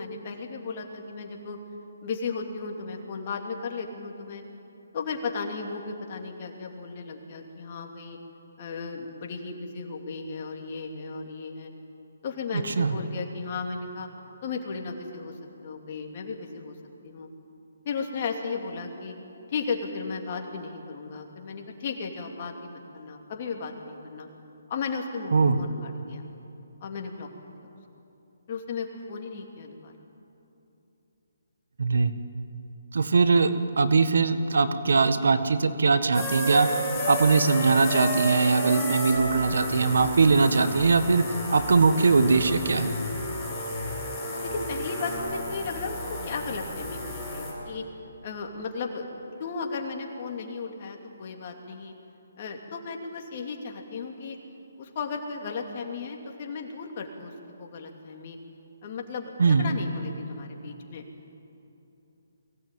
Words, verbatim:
मैंने पहले भी बोला था कि मैं जब बिज़ी होती हूँ तो मैं फ़ोन बाद में कर लेती हूँ तुम्हें। तो फिर पता नहीं वो भी पता नहीं क्या-क्या बोलने लग गया कि हाँ भई अ, बड़ी ही बिज़ी हो गई है और ये है और ये है। तो फिर मैंने भी अच्छा, बोल दिया कि हाँ, मैंने कहा तुम ही थोड़ी ना बिज़ी हो सकते हो भई, मैं भी बिज़ी हो सकती हूँ। फिर उसने ऐसे ही बोला कि ठीक है तो फिर मैं बात भी नहीं करूँगा। फिर मैंने कहा ठीक है जाओ बात ही मत करना, कभी भी बात नहीं करना। और मैंने उसके मुँह पे ओह! फ़ोन काट दिया और मैंने ब्लॉक कर दिया उसको। फिर उसने मेरे को फ़ोन ही नहीं किया दोबारा। अरे! तो फिर अभी फिर आप क्या इस बातचीत से आप क्या चाहती हैं? क्या आप उन्हें समझाना चाहती हैं या गलतफ़हमी दूर करना चाहती हैं, माफ़ी लेना चाहती हैं या फिर आपका मुख्य उद्देश्य क्या है? देखिए, पहली बात तो मेरे को ये लग रहा है उसको क्या गलतफ़हमी हुई है कि अ, मतलब क्यों अगर मैंने फ़ोन नहीं उठाया तो कोई बात नहीं। अ, तो मैं तो बस यही चाहती हूँ कि उसको अगर कोई गलतफ़हमी है तो फिर मैं दूर कर दूँ उसकी वो गलतफ़हमी। अ, मतलब हुँ। झगड़ा नहीं हो लेकिन हमारे बीच में।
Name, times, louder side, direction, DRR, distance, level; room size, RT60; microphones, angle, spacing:
voice 1, 0.0-1.6 2.0-4.4 4.9-8.2 8.6-11.7 12.2-14.1 14.4-15.3 15.6-16.7 17.0-17.3 17.8-19.1 19.5-24.3 24.7-26.2 26.8-27.3 28.5-29.9 44.4-47.8 48.2-51.9 52.4-54.4 54.8-58.4 58.8-61.0, left 4 dB, 40° left, 2 dB, 2.9 m, -35 dB
voice 2, 25.3-25.6 31.8-32.1 32.9-33.5 33.8-36.7 37.1-41.2 41.5-42.9 59.4-59.7, right 4 dB, 75° right, 11 dB, 1.5 m, -21 dB
sound 1, 36.1-47.5, equal, 15° left, 7.4 m, -32 dB
22.5 x 17.0 x 9.2 m, 2.9 s
hypercardioid pair, 155°, 0 cm